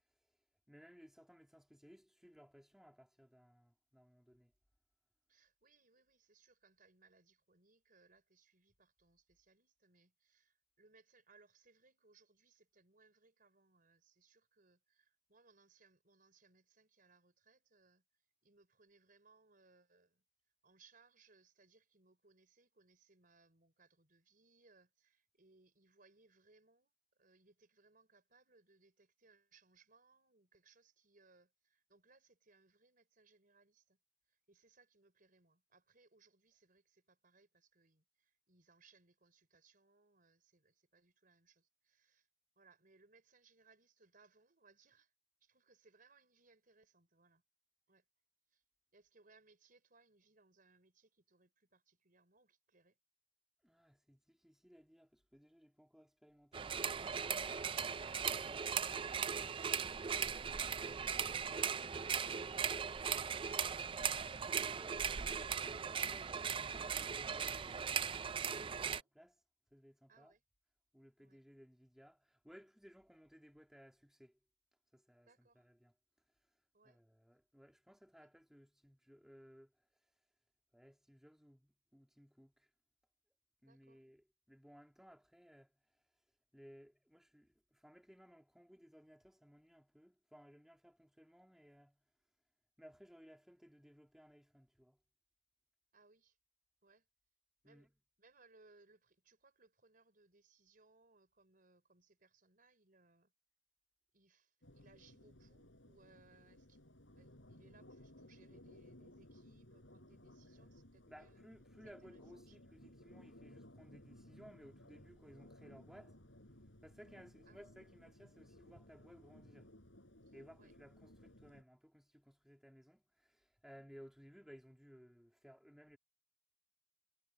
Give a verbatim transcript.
Mais même certains médecins spécialistes suivent leurs patients à partir d'un moment donné. Oui, oui, oui, c'est sûr, quand tu as une maladie chronique, là, tu es suivi par ton spécialiste, mais le médecin... Alors, c'est vrai qu'aujourd'hui, c'est peut-être moins vrai qu'avant. C'est sûr que moi, mon ancien, mon ancien médecin qui est à la retraite, euh, il me prenait vraiment euh, en charge, c'est-à-dire qu'il me connaissait, il connaissait ma, mon cadre de vie, euh, et il voyait vraiment, euh, il était vraiment capable de détecter un changement ou quelque chose qui... euh, Donc là, c'était un vrai médecin généraliste. Et c'est ça qui me plairait moins. Après, aujourd'hui, c'est vrai que c'est pas pareil parce qu'ils ils enchaînent les consultations, euh, c'est c'est pas du tout la même chose. Voilà. Mais le médecin généraliste d'avant, on va dire, je trouve que c'est vraiment une vie intéressante. Voilà. Ouais. Et est-ce qu'il y aurait un métier, toi, une vie dans un métier qui t'aurait plu particulièrement ou qui te plairait? Ah, c'est difficile à dire parce que déjà, j'ai pas encore expérimenté. Place, ça devait être sympa. Ah ouais. Ou le Ouais. P D G d'NVIDIA. Ouais, plus des gens qui ont monté des boîtes à succès. Ça, ça, ça me D'accord. plairait bien. Ouais. Euh, ouais, je pense être à la place de Steve, Jo- euh, ouais, Steve Jobs ou, ou Tim Cook. D'accord. Mais, mais bon, en même temps, après, euh, les... moi, je suis... enfin, mettre les mains dans le cambouis des ordinateurs, ça m'ennuie un peu. Enfin, j'aime bien le faire ponctuellement, mais, euh, mais après, j'aurais eu la flemme peut-être de développer un iPhone, tu vois. Ah oui. Ouais. Même, Hmm. même le, le, pri- tu crois que le preneur de décision, euh, comme, euh, comme ces personnes-là, il, euh, il, f- il agit beaucoup ou euh, est-ce qu'il il est là plus pour gérer des, des équipes, prendre des décisions? C'est peut-être Bah, moins plus, plus la boîte intéressant, je grossit, plus trouve. effectivement, il fait juste prendre des décisions, mais au tout début, quand ils ont créé leur boîte, bah, c'est ça qui, est- Ah, moi, c'est ça qui m'attire, c'est aussi voir ta boîte grandir et voir que tu ouais, l'as construite toi-même, un peu comme si tu construisais ta maison. Euh, mais au tout début, bah, ils ont dû euh, faire eux-mêmes les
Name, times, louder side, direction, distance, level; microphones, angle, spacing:
voice 1, 0.7-4.5 53.6-57.5 58.4-58.8 60.4-61.0 61.8-61.9 64.5-67.8 68.5-69.4 69.7-70.4 70.9-74.4 74.9-75.9 76.8-79.9 80.7-82.7 83.6-86.0 86.5-92.0 92.8-95.0 97.6-97.9 111.1-116.2 116.8-119.8 120.3-126.0, equal, ahead, 2.3 m, -61 dB
voice 2, 5.3-18.0 18.4-20.2 20.6-26.9 27.2-34.0 34.3-42.3 42.6-45.1 45.4-47.4 47.9-48.0 48.5-48.6 48.9-53.0 68.8-69.1 70.1-70.4 71.2-71.4 75.2-75.7 76.7-77.0 78.2-78.3 83.6-84.0 95.9-96.4 96.8-97.1 97.6-97.9 98.2-103.3 104.1-106.9 107.2-111.4 111.8-112.2 112.5-112.8 117.5-117.7 120.3-120.7 123.8-123.9, right 3 dB, 45° right, 4.4 m, -69 dB
sound 1, 56.5-69.0, right 7 dB, 25° right, 0.4 m, -38 dB
Plane Flying Overhead, 104.6-121.6, left 1 dB, 80° left, 5.1 m, -60 dB
head